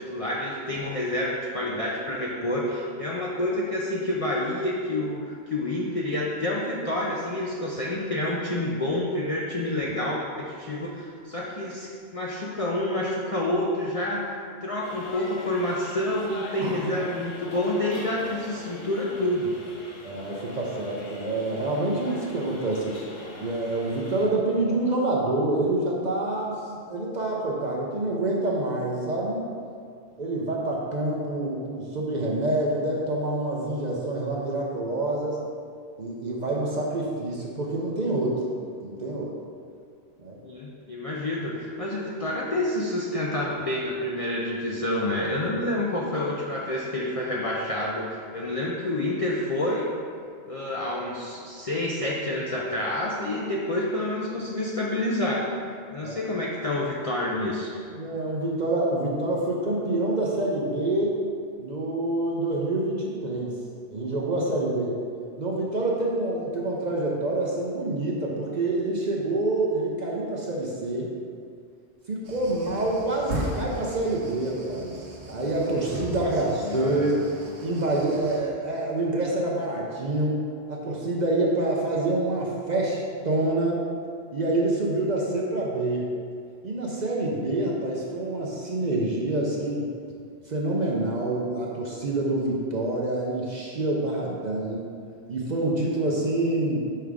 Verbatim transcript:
Lá a gente tem reserva de qualidade para repor. É uma coisa que assim que o Bahia, que o, que o Inter e até o Vitória, assim, eles conseguem criar um time bom, um primeiro time legal, competitivo, só que machuca um, machuca outro, já troca um pouco a formação, não tem reserva muito bom, daí já desestrutura tudo. É, isso tá certo. É realmente isso que acontece. É, o Vitória depende de um jogador, ele já tá, ele tá, coitado, que não aguenta mais, sabe? Ele vai para campo sobre remédio, deve tomar umas injeções lá miraculosas e, e vai no sacrifício, porque não tem outro, não tem outro. Né? Imagino. Mas o Vitória tem se sustentado bem na primeira divisão, né? Eu não me lembro qual foi a última vez que ele foi rebaixado. Eu me lembro que o Inter foi uh, há uns seis, sete anos atrás e depois pelo menos conseguiu estabilizar. Não sei como é que está o Vitória nisso. O Vitória, o Vitória foi campeão da Série B do dois mil e vinte e três. Ele jogou a Série B. Então, o Vitória tem uma, tem uma trajetória assim bonita, porque ele chegou, ele caiu para a Série C, ficou mal, quase cai para a Série B. Aí a torcida arrasou, invadiu, é, o ingresso era baratinho, a torcida ia para fazer uma festona, e aí ele subiu da C para B. E na Série B, rapaz, foi uma sinergia assim, fenomenal. A torcida do Vitória encheu o Barradão. E foi um título assim,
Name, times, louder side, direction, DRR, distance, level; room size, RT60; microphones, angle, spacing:
voice 1, 0.0-14.4 14.6-19.5 40.4-49.9 50.5-55.4 55.9-57.7 76.2-76.3 76.6-77.1, left 1 dB, 50° left, -4 dB, 0.4 m, -28 dB
sound 1, 14.8-24.3, left 1 dB, 90° left, 1.2 m, -42 dB
voice 2, 20.0-23.0 23.4-26.6 26.9-29.5 30.2-35.4 36.0-38.4 38.8-39.3 40.2-40.4 56.0-56.2 57.9-61.2 61.6-63.6 63.9-65.0 65.4-71.1 72.1-77.1 77.6-83.8 84.3-86.1 86.6-89.8 90.5-94.9 95.3-96.8, right 2 dB, 45° right, -3 dB, 0.6 m, -27 dB
sound 2, 72.2-78.4, right 1 dB, 65° right, 1.1 m, -37 dB
5.7 x 3.5 x 4.8 m, 2.3 s
omnidirectional pair, 1.3 m